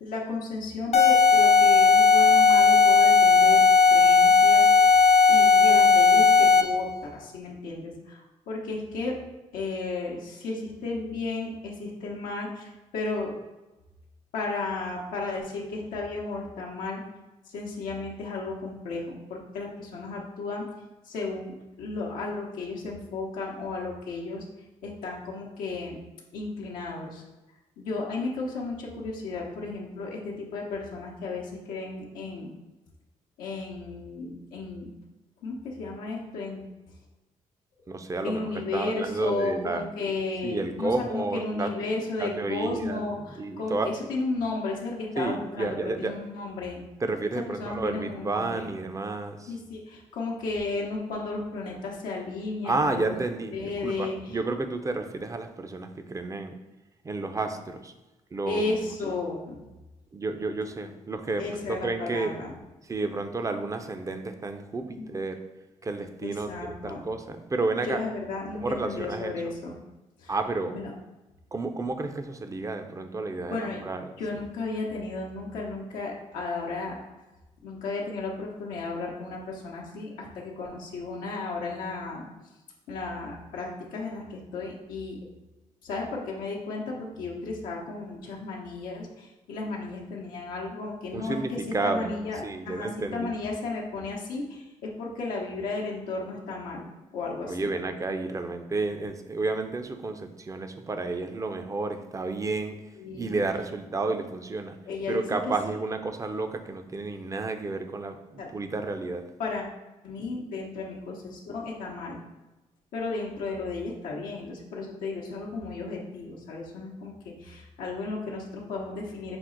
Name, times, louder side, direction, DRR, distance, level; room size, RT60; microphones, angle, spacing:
voice 1, 0.0-3.6 3.9-9.2 9.5-13.3 14.3-17.0 17.5-20.6 21.0-24.4 24.8-26.0 26.3-27.2 27.8-32.5 33.4-35.0 35.4-36.6 38.2-46.8 47.5-48.7 49.5-53.1 53.5-54.4 58.4-59.6 61.4-62.5 65.0-65.1 66.2-67.0 67.8-69.7 70.2-70.4 70.7-70.9 73.5-73.8 74.2-76.9 77.6-82.3 82.9-85.2 85.8-97.7 103.0-103.4 104.8-105.2 108.4-108.5 109.4-109.7 110.0-112.2 112.9-119.4, left 3 dB, 90° left, -3 dB, 0.8 m, -34 dB
sound 1, 0.9-6.8, left 5 dB, 50° left, 0.5 m, -17 dB
voice 2, 37.9-38.4 38.7-39.8 40.4-41.7 42.2-43.9 45.2-46.1 47.0-49.5 52.6-56.6 57.0-57.9 58.3-58.7 60.1-61.4 61.8-62.3 62.9-65.4 65.8-68.0 68.6-69.5 70.3-70.8 71.5-74.1 91.1-93.3 97.5-102.7 103.1-104.8 105.1-109.2, right 3 dB, 25° right, 7 dB, 0.5 m, -31 dB
5.9 x 2.0 x 3.8 m, 1.1 s
supercardioid pair, 60°, 14 cm